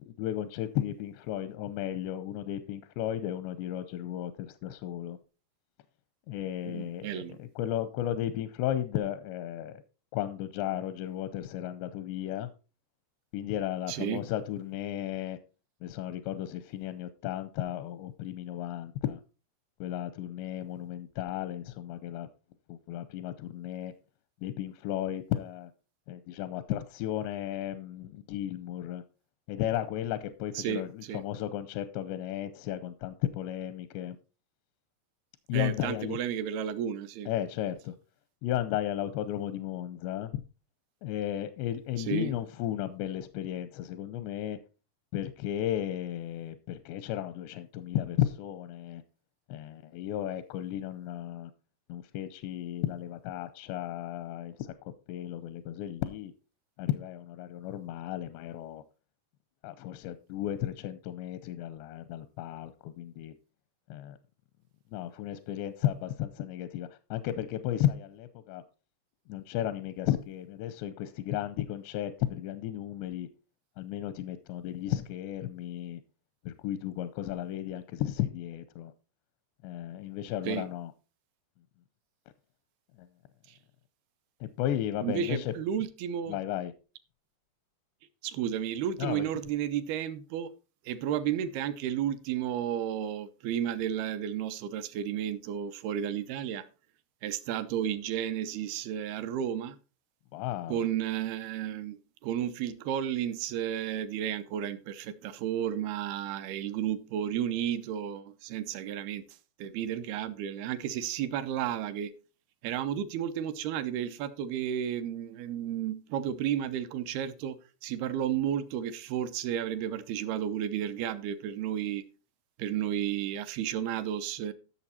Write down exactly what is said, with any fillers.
due concerti di Pink Floyd, o meglio, uno dei Pink Floyd e uno di Roger Waters da solo. E quello, quello dei Pink Floyd, eh, quando già Roger Waters era andato via, quindi era la Sì. famosa tournée, adesso non ricordo se fine anni ottanta o, o primi novanta, quella tournée monumentale, insomma, che la, fu la prima tournée dei Pink Floyd, eh, diciamo a trazione mh, Gilmour, ed era quella che poi fecero Sì, il sì. famoso concerto a Venezia con tante polemiche. Io Eh, andai tante al... polemiche per la Laguna, sì. Eh, certo. Io andai all'autodromo di Monza e, e- e lì Sì. non fu una bella esperienza, secondo me, perché, perché c'erano duecentomila persone. Eh, io, ecco, lì non, non feci la levataccia, il sacco a pelo, quelle cose lì. Arrivai a un orario normale, ma ero a- forse a duecento trecento metri dal, dal palco, quindi eh, no, fu un'esperienza abbastanza negativa, anche perché poi, sai, all'epoca non c'erano i megaschermi. Adesso in questi grandi concerti per grandi numeri almeno ti mettono degli schermi per cui tu qualcosa la vedi anche se sei dietro. Eh, invece allora Sì. no. Eh, E poi, vabbè, Invece invece... l'ultimo, Vai, vai. scusami, l'ultimo No, in vai. ordine di tempo e probabilmente anche l'ultimo prima del, del nostro trasferimento fuori dall'Italia è stato i Genesis eh, a Roma Wow. con, eh, con un Phil Collins eh, direi ancora in perfetta forma e il gruppo riunito senza chiaramente Peter Gabriel, anche se si parlava che eravamo tutti molto emozionati per il fatto che mh, proprio prima del concerto si parlò molto che forse avrebbe partecipato pure Peter Gabriel per noi, per noi aficionados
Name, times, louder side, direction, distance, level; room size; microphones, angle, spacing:
voice 1, 0.0-5.2 6.3-9.8 10.1-12.5 13.3-15.4 15.8-19.2 19.8-22.3 22.7-23.9 24.4-25.7 26.1-29.0 29.5-34.2 35.5-36.2 37.3-37.9 38.4-40.4 41.0-44.6 45.1-49.0 49.5-51.5 51.9-54.7 55.1-56.3 56.8-58.8 59.6-63.3 63.9-64.2 64.9-68.6 69.3-73.3 73.8-76.0 76.5-78.9 79.6-80.9 83.0-83.1 84.4-85.5 86.3-86.7 89.0-89.3 100.3-100.9, left 12 dB, 90° left, 2.9 m, -34 dB
voice 2, 6.6-7.4 13.9-14.3 30.5-31.2 35.5-37.3 42.0-42.3 80.5-80.7 83.5-83.6 85.0-86.4 88.2-90.5 90.9-96.7 97.2-99.8 100.7-109.2 109.6-112.1 112.6-122.0 122.6-124.5, right 10 dB, 75° right, 2.6 m, -32 dB
13.5 x 6.9 x 4.2 m
omnidirectional pair, 4.9 m